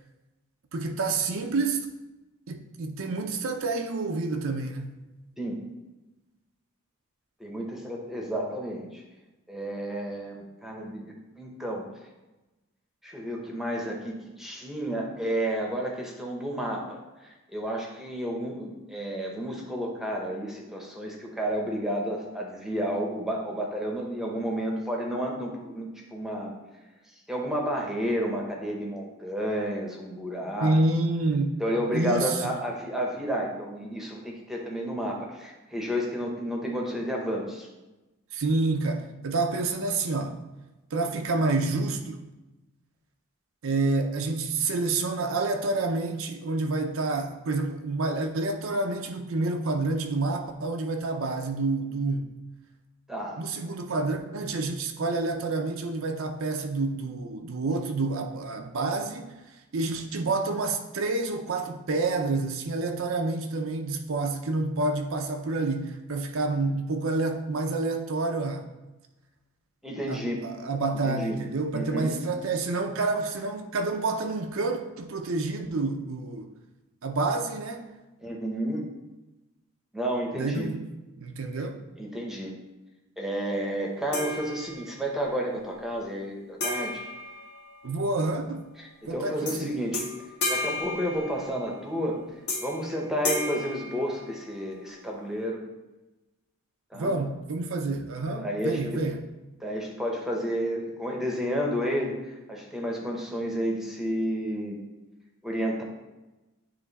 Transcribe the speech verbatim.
Porque tá simples e, e tem muita estratégia envolvida também, né? Sim, tem muita estratégia. Exatamente. É, cara, então, deixa eu ver o que mais aqui que tinha. É, agora a questão do mapa. Eu acho que em algum, é, vamos colocar aí situações que o cara é obrigado a, a desviar o, ba- o batalhão em algum momento, pode não, não- tipo uma, tem alguma barreira, uma cadeia de montanhas, um buraco. Então ele é Sim, obrigado a, isso. a- a vi- a virar. Então isso tem que ter também no mapa. Regiões que não, não tem condições de avanço. Sim, cara. Eu tava pensando assim, ó, para ficar mais justo, é, a gente seleciona aleatoriamente onde vai estar, por exemplo, uma- aleatoriamente no primeiro quadrante do mapa, onde vai estar a base do, do um. No Tá, segundo quadrante, a gente escolhe aleatoriamente onde vai estar a peça do, do, do outro, do, a, a base, e a gente bota umas três ou quatro pedras, assim, aleatoriamente também dispostas, que não pode passar por ali, para ficar um pouco ale- mais aleatório a, a, entendi, a batalha, entendi. entendeu? Para ter mais Uhum. estratégia. Senão, o cara, senão cada um bota num canto protegido o, a base, né? Uhum. Não, Daí não, entendi, entendeu? entendi. É, cara, eu vou fazer o seguinte: você vai estar agora aí na tua casa aí da tarde? Vou, aham, vou Então, eu estar vou aqui fazer o sim. seguinte: daqui a pouco eu vou passar na tua, vamos sentar aí e fazer o esboço desse, desse tabuleiro, tá? Vamos, vamos fazer. Aham, Aí a venha, gente, venha. daí a gente pode fazer, com- desenhando ele, a gente tem mais condições aí de se orientar.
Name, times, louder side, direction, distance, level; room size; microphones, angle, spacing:
voice 1, 0.7-1.9 2.5-4.9 30.6-31.6 31.9-32.5 38.3-40.4 40.9-42.2 43.6-52.3 53.4-59.4 59.7-68.7 70.1-76.5 77.0-77.9 80.4-80.8 81.2-81.8 87.8-88.6 89.1-89.8 96.9-99.2, right 3 dB, 65° right, 0.6 m, -28 dB
voice 2, 7.4-9.0 9.5-11.8 13.0-26.5 27.3-31.0 31.6-37.7 53.1-53.4 69.8-70.4 71.1-71.4 71.7-72.2 78.2-78.8 79.9-80.7 82.0-82.5 83.2-86.9 88.8-90.0 90.5-92.2 92.6-95.6 96.9-97.2 98.4-99.0 99.6-104.8 105.4-105.8, equal, ahead, 0.9 m, -31 dB
sound 1, 84.1-85.1 86.6-88.2 89.5-89.6 89.9-91.8 92.5-92.9 93.2-94.7, left 2 dB, 50° left, 1.4 m, -33 dB
9.3 x 3.3 x 4.0 m
head